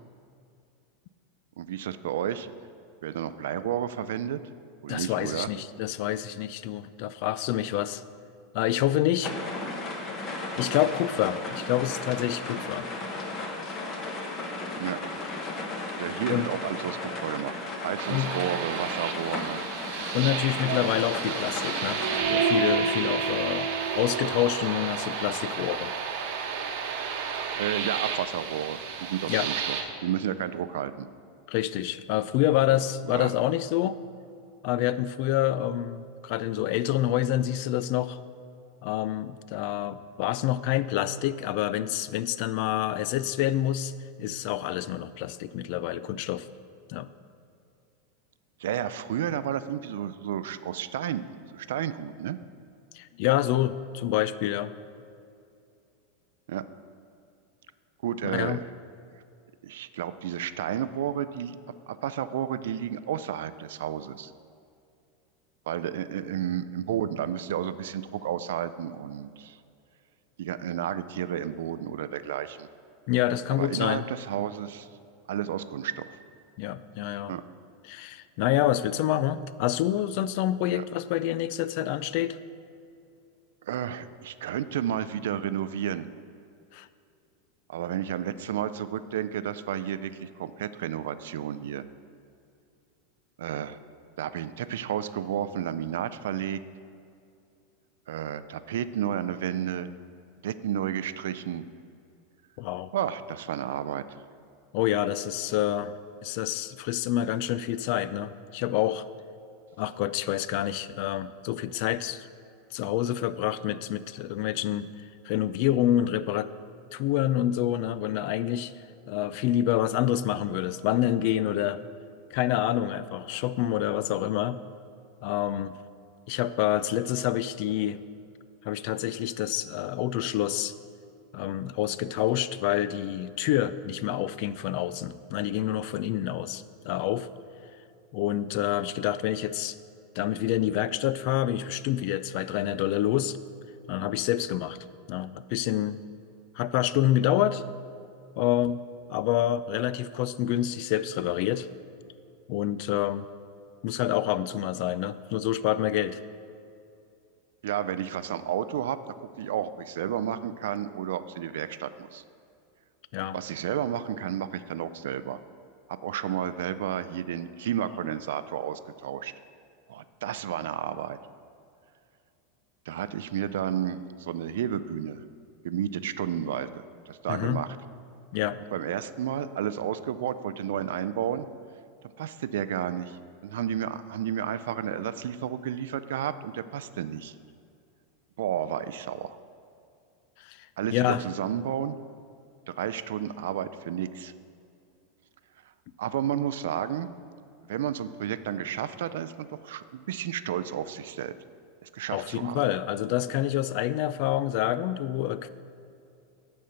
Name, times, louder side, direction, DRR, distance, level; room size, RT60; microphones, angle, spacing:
voice 1, 1.6-2.5 3.0-4.4 4.8-5.5 14.8-15.0 16.0-19.6 21.3-21.4 27.5-31.1 32.7-32.8 33.1-33.3 48.6-51.2 51.5-52.4 56.5-56.6 58.0-58.7 59.6-61.6 61.9-64.3 65.7-69.6 70.4-72.7 73.5-74.9 75.3-76.2 77.3-77.4 80.7-80.8 83.6-86.1 87.7-91.9 93.4-93.8 94.2-96.6 98.1-99.9 100.4-101.6 102.9-104.0 157.6-162.2 163.3-165.4 165.9-169.3 169.9-171.2 172.9-175.2 175.6-177.7 178.7-181.5 182.2-187.3 188.4-189.4 190.8-192.0 192.7-194.3 196.0-197.1 197.7-201.3 201.8-202.6, right 10 dB, 85° right, 14 dB, 0.3 m, -31 dB
voice 2, 4.9-8.0 8.5-9.4 10.6-12.9 16.3-16.5 18.1-18.3 20.1-23.7 23.9-25.9 29.3-29.5 31.5-34.0 34.6-38.2 38.8-43.9 44.2-46.5 46.9-47.1 52.9-54.7 58.2-58.6 73.1-74.0 76.6-77.4 77.8-82.4 86.7-86.9 102.6-102.9 104.7-105.9 106.2-109.0 109.8-112.2 112.7-114.9 115.2-116.5 116.9-118.7 119.1-121.8 122.3-124.6 125.2-125.8 126.3-128.0 128.6-130.7 131.3-137.3 138.1-139.8 140.2-143.4 143.9-144.8 145.1-146.0 146.6-147.6 148.4-148.8 149.1-151.7 152.5-153.3 153.8-156.2 163.1-163.4 177.3-177.6 178.3-178.6 190.4-191.2 202.1-205.5, left 13 dB, 55° left, 16 dB, 0.3 m, -27 dB
sound 1, 9.2-22.2, left 2 dB, 30° left, 1.2 m, -35 dB
sound 2, 18.0-29.8, right 6 dB, 65° right, 0.9 m, -30 dB
10.5 x 4.3 x 6.4 m, 2.5 s
supercardioid pair, 140°, 0 cm